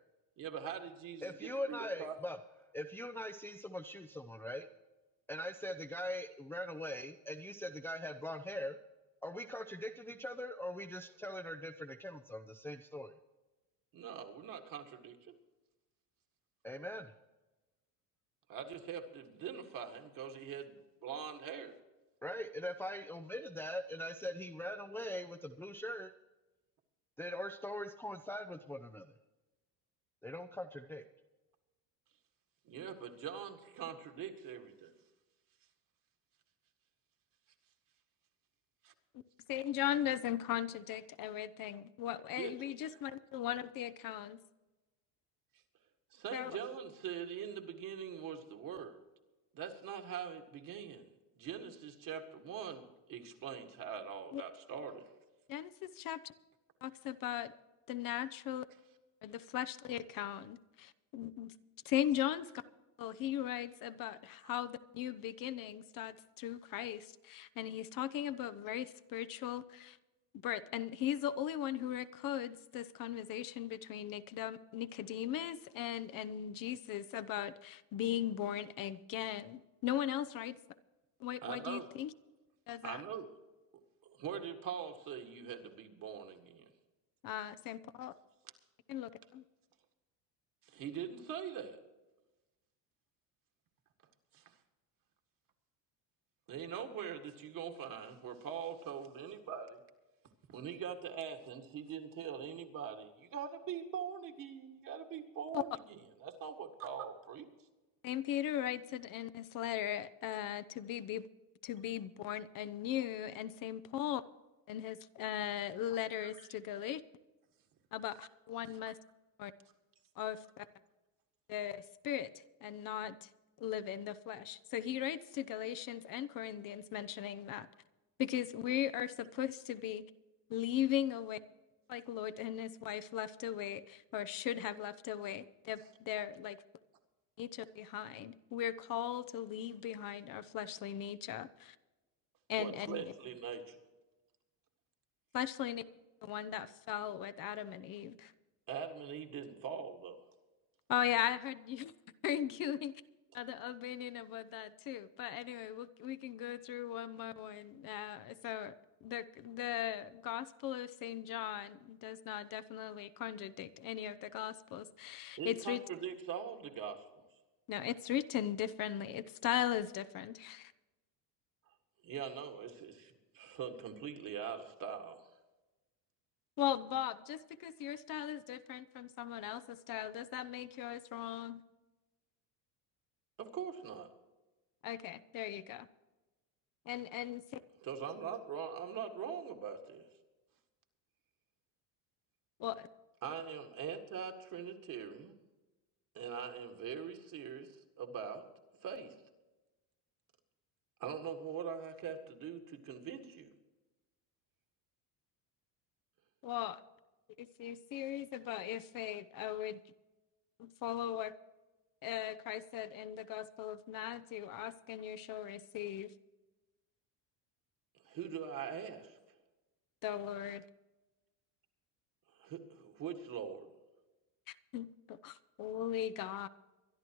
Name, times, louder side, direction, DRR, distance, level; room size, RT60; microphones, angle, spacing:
voice 1, 0.4-2.2 13.9-15.3 18.5-21.7 32.7-34.9 38.8-38.9 42.4-42.5 46.1-49.0 49.5-51.1 51.4-55.1 81.4-81.9 82.8-83.3 84.0-86.7 90.6-91.8 94.3-94.5 96.5-99.8 100.5-107.5 116.2-116.5 142.6-143.8 148.7-150.2 165.4-167.1 172.0-175.2 183.4-184.1 187.8-190.1 193.2-195.3 196.1-198.4 198.8-199.1 201.0-203.5 218.0-219.2 222.4-223.7, right 8 dB, 50° right, 4 dB, 2.0 m, -43 dB
voice 2, 1.2-2.4 2.7-4.7 5.3-8.8 9.2-13.1 16.6-17.1 22.2-26.1 27.2-29.1 30.2-31.0, left 1 dB, 5° left, 5 dB, 0.5 m, -42 dB
voice 3, 39.5-44.4 46.3-46.5 54.3-54.4 55.5-56.3 56.8-57.5 57.9-58.7 59.2-61.5 61.8-62.6 63.0-70.0 70.4-80.6 81.2-82.1 82.7-83.0 87.2-88.1 88.9-89.4 105.5-105.6 108.0-111.3 111.6-114.2 114.7-117.0 117.9-119.0 119.4-119.5 120.2-120.7 121.5-123.3 123.6-127.7 128.2-130.0 130.5-131.4 131.9-136.6 137.4-141.8 142.5-143.0 145.3-145.8 146.2-148.3 150.9-151.9 152.2-153.0 153.3-158.7 159.0-165.8 167.7-170.7 176.6-181.6 184.8-185.9 186.9-187.6 192.6-192.9 206.4-206.8 207.4-209.8 210.6-211.3 212.0-216.1 220.0-220.6 224.5-226.5, left 11 dB, 50° left, 12 dB, 0.7 m, -38 dB
24.0 x 11.5 x 3.1 m, 1.1 s
cardioid pair, 120°, 42 cm